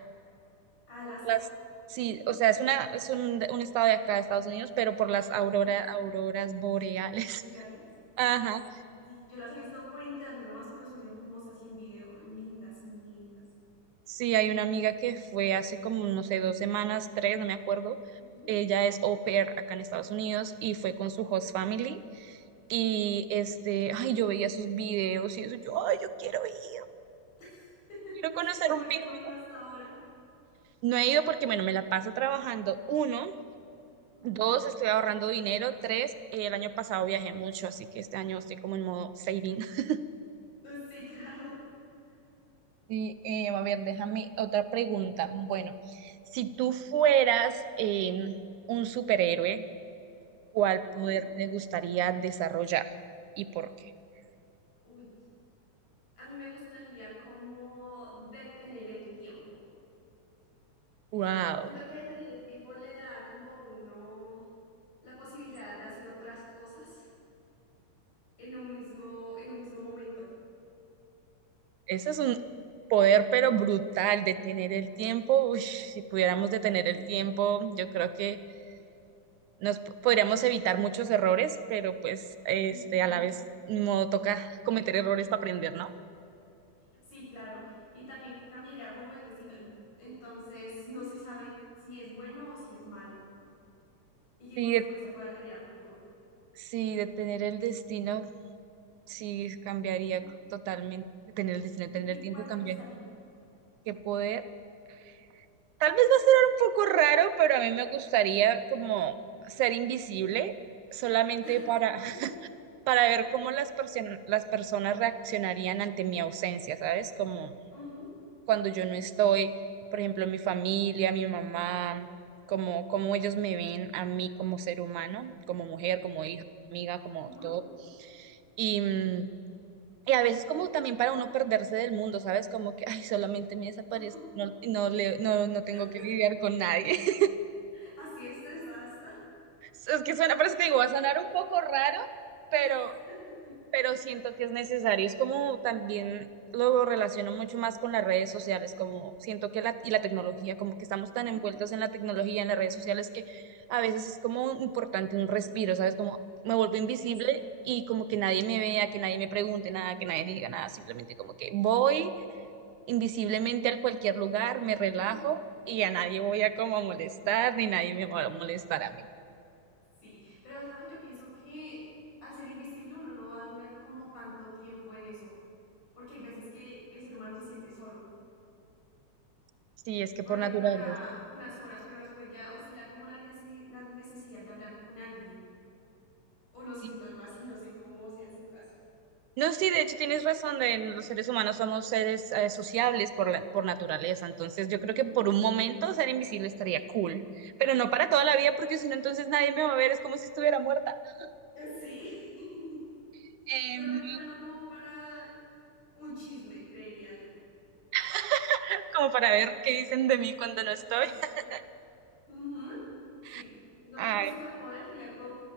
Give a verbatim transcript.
Las, sí, o sea, es una, es un, un estado de acá de Estados Unidos, pero por las aurora, auroras boreales. Ajá. Sí, hay una amiga que fue hace como, no sé, dos semanas, tres, no me acuerdo. Ella es au pair acá en Estados Unidos y fue con su host family. Y este, ay, yo veía sus videos y eso, yo, ay, yo quiero ir, quiero conocer un pingüino. No he ido porque, bueno, me la paso trabajando. Uno, dos, estoy ahorrando dinero. Tres, eh, el año pasado viajé mucho, así que este año estoy como en modo saving. Sí, eh, a ver, déjame otra pregunta. Bueno, si tú fueras em, un superhéroe, ¿cuál poder te gustaría desarrollar y por qué? Wow. Ese es un poder, pero brutal, detener el tiempo. Uy, si pudiéramos detener el tiempo, yo creo que nos p- podríamos evitar muchos errores, pero pues este, a la vez no toca cometer errores para aprender, ¿no? Sí, sí, detener el destino, sí cambiaría totalmente. Detener el destino, detener el tiempo cambia. ¿Qué poder? Tal vez va a ser un poco raro, pero a mí me gustaría como ser invisible solamente para, para ver cómo las, person- las personas reaccionarían ante mi ausencia, ¿sabes? Como cuando yo no estoy, por ejemplo, mi familia, mi mamá, como, como ellos me ven a mí como ser humano, como mujer, como hija, amiga, como todo. Y, mm, y a veces como también para uno perderse del mundo, ¿sabes? Como que, ay, solamente me desaparezco, no, no, le, no, no tengo que lidiar con nadie. Es que suena, pero es que te digo, va a sonar un poco raro, pero, pero siento que es necesario. Es como también lo relaciono mucho más con las redes sociales, como siento que la, y la tecnología, como que estamos tan envueltos en la tecnología, en las redes sociales, que a veces es como importante un respiro, ¿sabes? Como me vuelvo invisible y como que nadie me vea, que nadie me pregunte nada, que nadie me diga nada, simplemente como que voy invisiblemente a cualquier lugar, me relajo y a nadie voy a como molestar, ni nadie me va a molestar a mí. Sí, es que por naturaleza. No, sí, de hecho tienes razón, de los seres humanos somos seres eh, sociables por, la- por naturaleza, entonces yo creo que por un momento ser invisible estaría cool, pero no para toda la vida porque si no entonces nadie me va a ver, es como si estuviera muerta. Em, Como para ver qué dicen de mí cuando no estoy. Ay,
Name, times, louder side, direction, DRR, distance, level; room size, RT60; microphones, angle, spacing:
voice 1, 0.9-1.4 2.1-2.4 5.6-5.7 7.4-7.8 8.3-8.5 9.1-13.4 18.2-18.5 22.8-22.9 27.4-29.9 34.2-34.4 40.6-41.5 50.9-51.2 54.8-55.2 56.2-59.6 61.6-64.4 65.0-67.1 68.4-70.3 76.7-76.9 82.7-83.2 87.1-93.2 94.4-96.0 100.1-100.2 101.9-103.1 111.4-111.6 117.7-118.0 126.2-126.3 127.2-127.5 133.9-134.2 135.7-136.0 137.7-139.2 142.5-142.6 143.1-143.5 151.1-151.4 157.0-157.1 170.0-171.8 172.2-175.3 176.0-178.0 180.2-185.4 186.5-188.7 195.0-195.2 201.5-202.8 203.8-205.3 205.9-207.3 211.0-211.1 212.3-212.8 213.3-213.6 213.8-215.3, left 1 dB, 75° left, -6 dB, 8.1 m, -45 dB
voice 2, 1.9-7.4 8.2-8.6 14.1-18.0 18.5-22.4 22.7-26.9 28.4-29.0 30.8-33.3 34.2-40.0 42.9-48.4 48.7-49.7 50.5-52.9 53.4-53.9 61.1-61.7 71.9-72.4 72.9-78.4 79.6-83.4 83.7-85.9 94.6-94.8 96.6-98.4 99.1-100.2 100.5-102.8 103.9-104.4 105.8-109.1 109.5-110.5 110.9-112.3 112.9-117.5 118.5-119.5 119.9-122.1 122.5-126.4 126.7-127.6 128.0-129.3 130.1-137.3 139.8-142.1 142.5-142.9 143.7-146.3 146.5-153.4 153.7-156.2 156.4-162.1 162.9-165.4 165.7-169.1 179.9-181.0 189.4-201.3 203.5-204.2 207.9-211.6 213.2-213.4 214.0-214.3, right 10 dB, 80° right, 13 dB, 2.2 m, -29 dB
24.0 x 15.0 x 7.2 m, 2.9 s
omnidirectional pair, 3.5 m